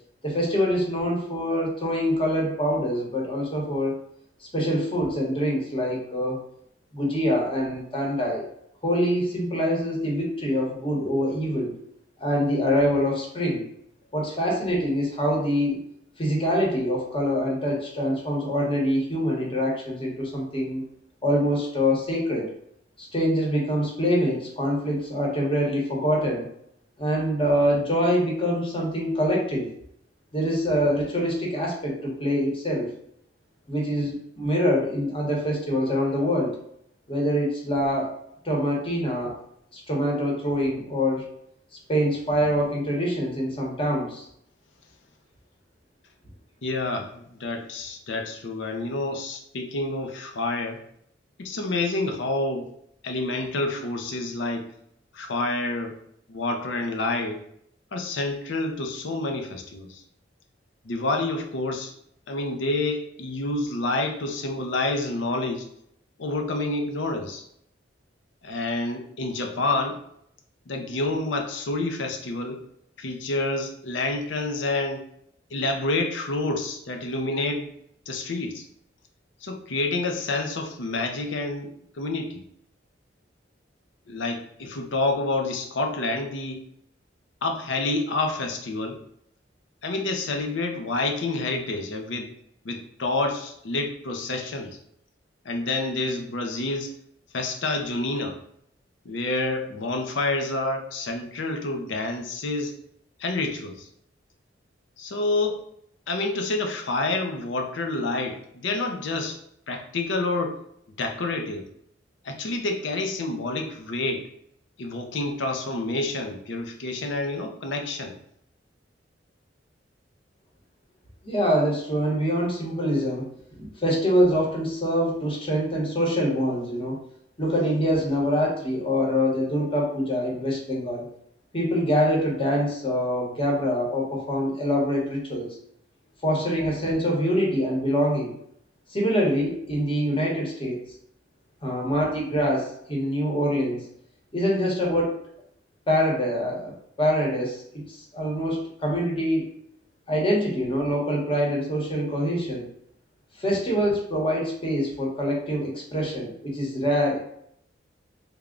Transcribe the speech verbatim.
The festival is known for throwing colored powders, but also for special foods and drinks like uh, gujia and tandai. Holi symbolizes the victory of good over evil and the arrival of spring. What's fascinating is how the physicality of color and touch transforms ordinary human interactions into something almost uh, sacred. Strangers become playmates, conflicts are temporarily forgotten, and uh, joy becomes something collective. There is a ritualistic aspect to play itself, which is mirrored in other festivals around the world, whether it's La Tomatina, tomato throwing, or Spain's fireworking traditions in some towns. Yeah, that's that's true. And you know, speaking of fire, it's amazing how elemental forces like fire, water, and light are central to so many festivals. Diwali, of course, I mean, they use light to symbolize knowledge overcoming ignorance. And in Japan, the Gyeong Matsuri festival features lanterns and elaborate floats that illuminate the streets, so creating a sense of magic and community. Like if you talk about the Scotland, the Uphelly A festival, I mean they celebrate Viking heritage uh, with with torch lit processions. And then there's Brazil's Festa Junina, where bonfires are central to dances and rituals. So, I mean, to say the fire, water, light, they're not just practical or decorative. Actually, they carry symbolic weight, evoking transformation, purification, and you know, connection. Yeah, that's true. And beyond symbolism, festivals often serve to strengthen social bonds. You know, look at India's Navaratri or uh, the Durga Puja in West Bengal. People gather to dance uh, gabra or perform elaborate rituals, fostering a sense of unity and belonging. Similarly, in the United States, uh, Mardi Gras in New Orleans isn't just about paradise, paradise. It's almost community identity, you know, local pride and social cohesion. Festivals provide space for collective expression, which is rare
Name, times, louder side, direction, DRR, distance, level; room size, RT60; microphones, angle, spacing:
voice 1, 0.2-4.0 4.4-6.4 6.9-8.4 8.8-11.7 12.2-13.6 14.1-15.8 16.2-20.8 21.2-22.4 23.0-26.5 27.0-29.7 30.3-32.9 33.7-36.5 37.1-38.1 38.4-39.3 39.7-41.2 41.9-44.2 121.2-123.2 123.6-127.0 127.4-131.0 131.5-135.5 136.2-138.3 138.9-140.8 141.6-143.8 144.3-145.2 145.9-147.6 147.9-149.5 150.1-152.6 153.4-157.2, equal, 30° left, -1 dB, 1.0 m, -25 dB
voice 2, 46.6-50.8 51.4-52.7 53.0-54.7 55.1-56.0 56.3-57.4 57.9-60.0 60.8-61.9 62.3-65.7 66.2-67.4 68.4-70.0 70.7-72.6 73.0-75.0 75.5-77.7 78.1-78.7 79.4-81.7 82.0-82.4 84.1-86.6 87.4-89.0 89.8-92.3 92.6-94.8 95.4-96.9 97.3-98.4 99.0-102.7 103.2-103.9 105.0-105.6 106.1-109.4 109.7-110.6 111.0-111.7 112.2-114.3 114.8-118.2, left 2 dB, 80° left, 4 dB, 0.6 m, -28 dB
3.4 x 2.2 x 3.7 m, 0.71 s
head